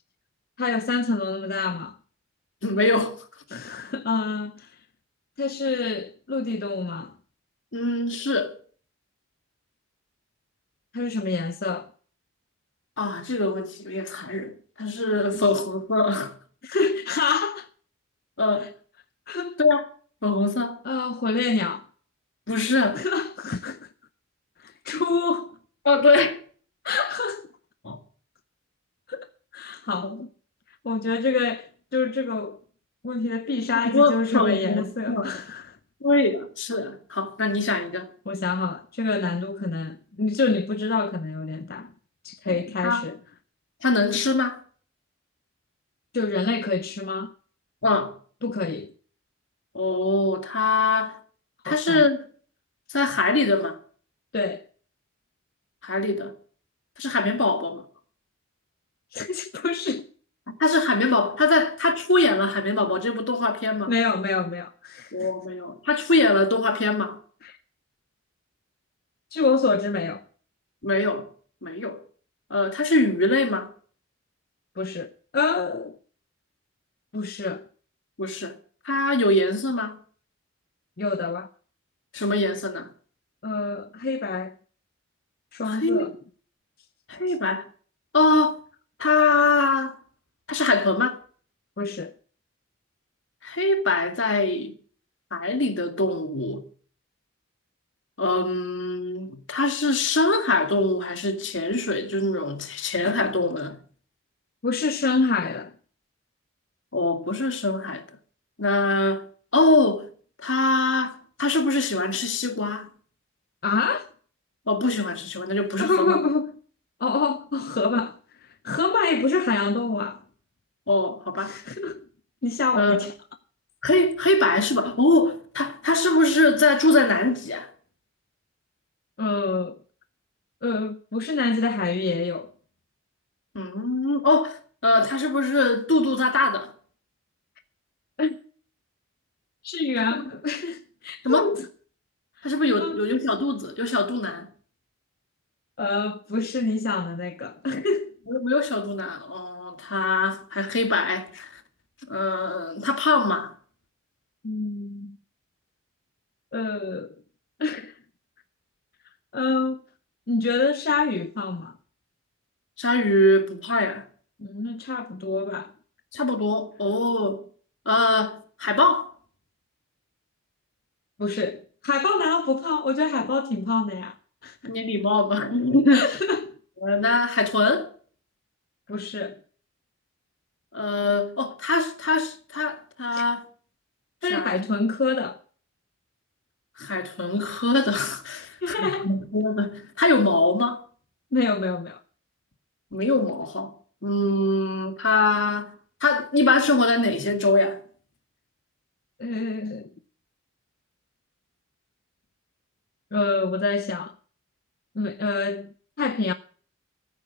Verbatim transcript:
它有三层楼那么大吗？没有。嗯，它是陆地动物吗？嗯，是。它是什么颜色？啊，这个问题有点残忍，它是粉红色。哈，呃，对啊，粉红色。呃，火烈鸟，不是。猪。哦，对。好，我觉得这个就是这个问题的必杀技就是什么颜色。对的，是的。好，那你想一个。我想好了，这个难度可能你就你不知道可能有点大，可以开始。它能吃吗？就人类可以吃吗？嗯，不可以。哦，它它是在海里的吗？对，海里的。它是海绵宝宝吗？不是，它是海绵宝宝，它在它出演了《海绵宝宝》这部动画片吗？没有没有没有。我没有。它出演了动画片吗？据我所知没有。没有没有。呃，它是鱼类吗？不是。呃，不是。不是。它有颜色吗？有的吧。什么颜色呢？呃，黑白双色。黑白。哦，它它是海豚吗？不是。黑白在海里的动物。嗯，它是深海动物还是潜水，就是那种浅海动物呢？不是深海的。哦，不是深海的。那哦，它它是不是喜欢吃西瓜？啊？哦，不喜欢吃西瓜，那就不是河马。不不不不。哦哦哦，河马，河马也不是海洋动物啊。哦，好吧。你吓我一跳。黑黑白是吧？哦，它它是不是在住在南极啊？呃呃，不是南极的海域也有。嗯，哦，呃，它是不是肚肚大大的？是圆。什么？它是不是有有有小肚子，有小肚腩？呃，不是你想的那个。没有没有小肚腩。哦，它还黑白。嗯、它胖吗？嗯，呃，嗯，你觉得鲨鱼胖吗？鲨鱼不胖呀。嗯，那差不多吧。差不多。哦，呃，海豹。不是，海豹难道不胖？我觉得海豹挺胖的呀。你礼貌吧。呃，那海豚。不是。呃，哦，它是它是它它它是海豚科的。海豚科的。海豚科的。它有毛吗？没有没有没有。没有毛哈。嗯，它它一般生活在哪些州呀？呃呃，我在想，没呃，太平洋。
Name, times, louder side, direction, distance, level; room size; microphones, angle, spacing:
voice 1, 0.6-2.0 3.5-4.8 5.4-7.1 10.9-11.9 15.3-15.4 16.6-17.7 18.6-18.7 19.3-19.6 20.9-21.9 22.9-23.9 24.6-25.6 26.8-27.5 29.1-29.3 29.5-30.3 30.8-32.6 33.0-35.8 38.3-41.9 42.2-43.2 46.1-47.3 48.4-48.9 51.7-52.1 54.3-54.6 59.1-60.1 63.9-65.3 67.4-67.6 69.3-70.2 74.8-76.0 77.1-77.6 81.0-81.5 83.4-84.5 85.5-86.2 91.8-92.1 104.6-105.7 113.6-114.1 115.8-116.5 117.0-120.2 121.4-122.0 122.4-123.1 129.2-129.8 130.6-132.5 138.2-138.4 139.6-141.7 142.4-142.5 142.8-143.0 145.8-148.1 154.4-155.2 156.5-157.2 157.6-157.9 159.3-159.8 160.3-161.8 164.4-165.7 171.2-174.1 174.4-174.6 175.9-176.5 178.9-179.4 183.1-183.2 184.2-185.4 188.4-189.1 191.3-192.0 199.2-199.9 203.1-204.1 205.0-205.7 206.0-206.3, left 4 dB, 50° left, 0.6 m, -26 dB
voice 2, 2.6-3.2 7.7-8.5 13.0-16.3 18.4-18.7 19.6-19.8 20.2-20.8 22.5-23.0 25.9-26.4 27.8-28.0 30.0-30.1 33.8-35.4 36.0-38.1 42.5-43.1 43.8-44.6 47.8-48.2 49.7-51.1 51.6-52.2 52.9-53.8 55.8-56.3 57.0-57.8 60.5-64.0 65.1-67.2 70.8-71.3 71.6-72.0 72.5-73.7 78.2-78.6 78.9-80.0 82.1-82.9 85.7-86.1 87.1-87.7 88.1-88.6 89.0-90.0 90.5-91.2 93.4-94.7 95.3-96.6 98.2-103.8 106.9-108.0 108.6-109.2 109.5-110.1 110.4-112.9 114.7-116.2 120.9-121.6 122.8-123.1 123.8-127.7 133.6-136.7 140.0-140.2 141.2-141.5 142.4-144.5 148.3-151.5 152.1-153.5 162.8-164.0 166.1-167.4 167.9-169.1 174.6-176.1 176.8-177.9 180.7-183.5 184.3-184.7 186.8-190.8 192.9-193.7 194.0-195.7 196.0-197.8, left 3 dB, 75° left, 2.0 m, -23 dB
14.5 x 9.0 x 7.1 m
head